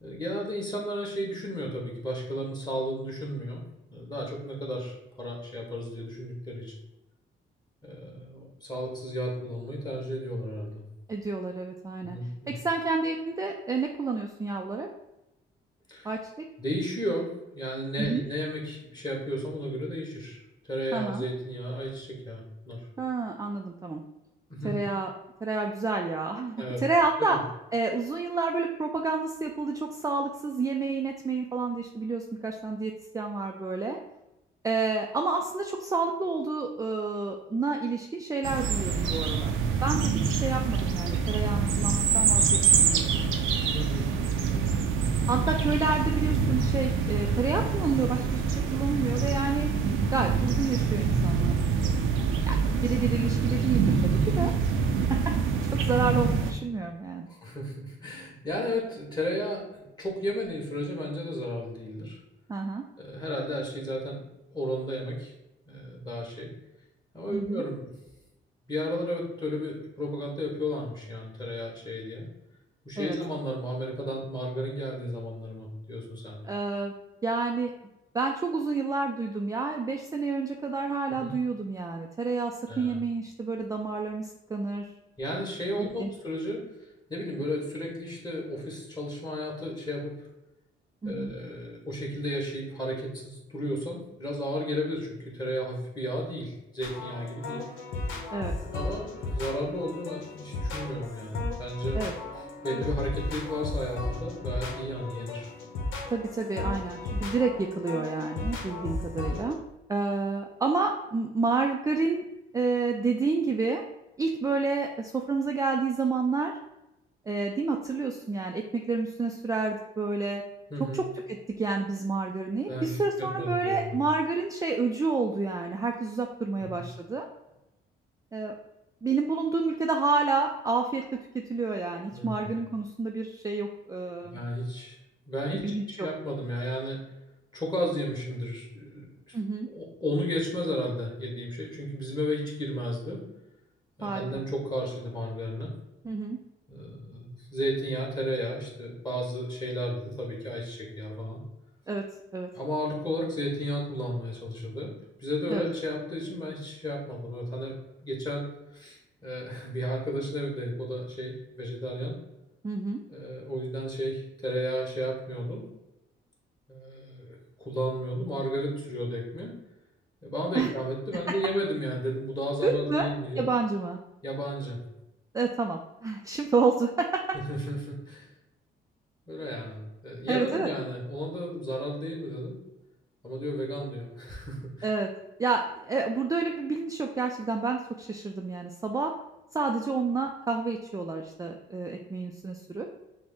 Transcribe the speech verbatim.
Eee, genelde insanlar her şeyi düşünmüyor tabii ki. Başkalarının sağlığını düşünmüyor. Eee, daha çok ne kadar para şey yaparız diye düşündükleri için, eee, sağlıksız yağ kullanmayı tercih ediyorlar herhâlde. Ediyorlar, evet, Hı aynen. hı. Peki sen kendi evinde, eee, ne kullanıyorsun yağ olarak? Ayçiçek Değişiyor. Yani Hı ne hı. ne yemek şey yapıyorsam ona göre değişir. Ha Tereyağı, ha. zeytinyağı, ayçiçek yağı bunlar. Ha, anladım, tamam. Hı hı. Tereyağı tereyağı güzel ya. Evet, Tereyağı değil hatta, mi? eee, uzun yıllar böyle propagandası yapıldı. Çok sağlıksız, yemeyin, etmeyin falan diye. İşte, biliyorsun birkaç tane diyetisyen var böyle. Eee, ama aslında çok sağlıklı olduğu ııı, na ilişkin şeyler duyuyorum bu aralar. Ben de hiç şey yapmadım yani, tereyağını kullanmaktan vazgeçtim bile. Hı hı. Hatta köylerde biliyorsun şey, eee, tereyağı kullanılıyor, başka hiçbir şey kullanılmıyor ve yani gayet uzun yaşıyor insanlar. Yani bire bir ilişkili değildir tabii ki de. Çok zararlı olduğunu düşünmüyorum yani. Yani, evet, tereyağı çok yemediğin sürece bence de zararlı değildir. Ha ha. Eee, herhâlde her şeyi zaten oranında yemek, eee, daha şey. Ama Hı hı. bilmiyorum. Bir aralar evet, öyle bir propaganda yapıyorlarmış yani tereyağı şey diye. Bu şey Evet. zamanlar mı? Amerika'dan margarin geldiği zamanlar mı diyorsun sen? Eee, yani ben çok uzun yıllar duydum ya. beş sene önce kadar Hı hâlâ hı. duyuyordum yani. Tereyağı sakın He. yemeyin, işte, böyle damarlarınız tıkanır Yani şey olmadığı gibi. sürece, ne bileyim, böyle sürekli, işte, ofis çalışma hayatı şey yapıp, Hı eee, hı. o şekilde yaşayıp hareketsiz duruyorsan biraz ağır gelebilir. Çünkü tereyağı hafif bir yağ değil, zeytinyağı gibi değil. Evet. Ama zararlı olduğunu ben hiç düşünmüyorum yani. Bence Evet. belli bir hareketlilik varsa hayatında gayet iyi yani yenir. Tabii, tabii, aynen. Çünkü direkt yakılıyor yani bildiğim kadarıyla. Eee, ama m margarin, eee, dediğin gibi ilk böyle, eee, soframıza geldiği zamanlar, eee, değil mi, hatırlıyorsun yani ekmeklerin üstüne sürerdik böyle. Hı Çok hı. çok tükettik yani biz margarini. Bir Ben hiç süre sonra tüketmedim bu böyle arada. margarin şey, öcü oldu yani. Herkes uzak Hı durmaya hı. başladı. Eee, benim bulunduğum ülkede hâlâ afiyetle tüketiliyor yani. Hiç Hı hı. margarin konusunda bir şey yok, eee, Yani hiç ben hiç bilinç şey yok. yapmadım ya, yani çok az yemişimdir. Eee, Hı hı. o onu geçmez herhâlde yediğim şey. Çünkü bizim eve hiç girmezdi. Eee, annem Harika. çok karşıydı margarine. Hı hı. Eee, zeytinyağı, tereyağı, işte, bazı şeylerde de tabii ki ayçiçek yağı falan. Evet, evet. Ama ağırlıklı olarak zeytinyağı kullanmaya çalışırdı hep. Bize de öyle Evet. şey yaptığı için ben hiç şey yapmadım. Evet, hani, geçen, eee, bir arkadaşın evindeydik. O da şey, vejetaryen. Hı hı. Eee, o yüzden şey, tereyağı şey yapmıyordu, eee, kullanmıyordu. Margarin sürüyordu ekmeğe. E, bana da ikram etti. Ben de yemedim yani. Dedim bu daha Türk zararlı mü, değil diye. yabancı mı? Yabancı. Evet, tamam. Şimdi oldu. Öyle yani. Eee, Evet, yemedim evet. yani. Ona da "Zararlı değil mi?" dedim. Ama diyor vegan diyor. Evet. Ya, eee, burada öyle bir bilinç yok gerçekten. Ben de çok şaşırdım yani. Sabah sadece onunla kahve içiyorlar, işte, eee, ekmeğin üstüne sürüp.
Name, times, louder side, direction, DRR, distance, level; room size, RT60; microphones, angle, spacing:
voice 1, 0.0-3.6 3.9-6.7 7.8-10.8 12.0-12.6 15.9-16.1 16.6-17.3 17.5-20.4 20.7-22.9 24.5-24.9 26.6-26.8 27.2-27.4 43.7-44.1 44.3-44.7 57.3-62.2 63.0-64.2 64.5-65.3 65.7-66.5 67.1-67.9 68.7-72.3 72.8-76.4 81.2-81.3 82.7-83.0 85.2-86.6 87.1-90.1 91.0-97.6 98.6-102.0 102.6-105.5 120.7-121.0 122.7-124.0 126.7-126.8 132.1-132.5 134.3-135.0 135.3-137.0 137.5-139.4 139.7-143.2 144.0-145.7 146.7-151.4 152.5-154.9 155.2-157.8 158.0-158.5 158.7-162.2 163.1-165.6 166.7-169.5 170.2-173.5 174.2-174.8 177.5-178.3 179.3-182.6 183.2-184.9, equal, 20° left, -3 dB, 1.5 m, -33 dB
voice 2, 11.1-12.2 12.5-14.9 16.0-16.4 18.0-18.2 20.9-21.2 23.0-24.0 24.6-25.1 25.4-27.4 27.7-34.0 34.6-39.5 39.8-43.3 45.3-49.7 50.1-51.6 52.5-52.6 52.8-54.5 55.1-55.2 55.7-57.3 62.5-62.8 67.3-67.6 73.0-73.2 76.4-76.9 77.2-77.7 78.1-84.9 85.8-86.1 91.0-91.3 98.3-98.5 101.9-102.1 106.1-109.6 109.9-112.2 112.5-113.9 114.2-116.6 117.3-120.4 120.8-127.2 128.3-128.5 129.0-131.0 131.5-134.4 135.5-136.1 139.3-139.7 144.0-144.4 146.0-146.4 151.9-152.0 152.3-152.5 155.5-155.7 162.6-163.0 170.5-170.7 172.6-173.1 173.4-174.0 175.3-177.2 180.3-180.7 184.8-185.1 185.4-189.1 189.5-192.9, right 4 dB, 15° right, 2 dB, 0.4 m, -29 dB
sound 1, 38.4-56.5, right 6 dB, 80° right, 0.5 m, -25 dB
sound 2, 96.8-109.5, left 2 dB, 85° left, 0.9 m, -35 dB
6.0 x 2.1 x 3.6 m, 0.92 s
cardioid pair, 90°, 20 cm